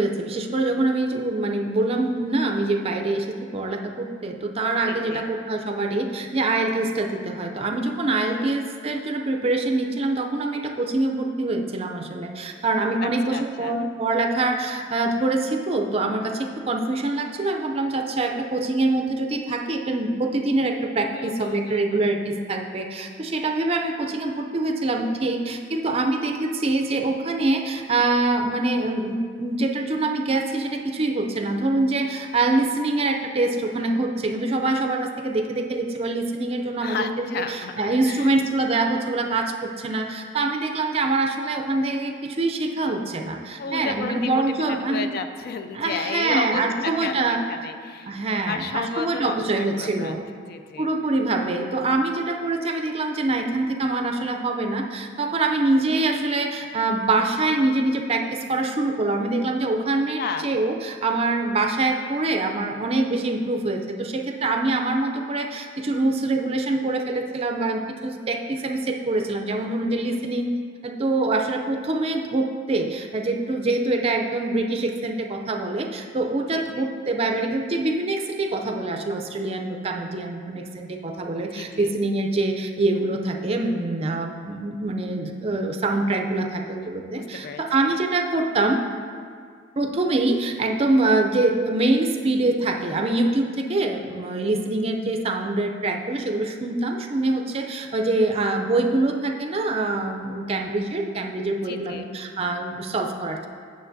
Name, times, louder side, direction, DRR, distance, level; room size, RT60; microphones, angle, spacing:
voice 1, 0.0-45.1 45.7-47.4 48.1-50.2 50.8-70.5 70.8-88.8 89.8-103.5, right 2 dB, 30° right, 3 dB, 0.4 m, -24 dB
voice 2, 4.8-5.3 8.1-8.5 13.0-13.8 21.1-22.1 36.8-38.3 43.6-48.2 48.4-50.1 50.5-50.9 60.1-60.5 76.5-76.9 81.5-81.9 87.1-87.9 101.6-102.1, left 5 dB, 50° left, 8 dB, 0.3 m, -33 dB
9.0 x 6.3 x 2.6 m, 2.1 s
head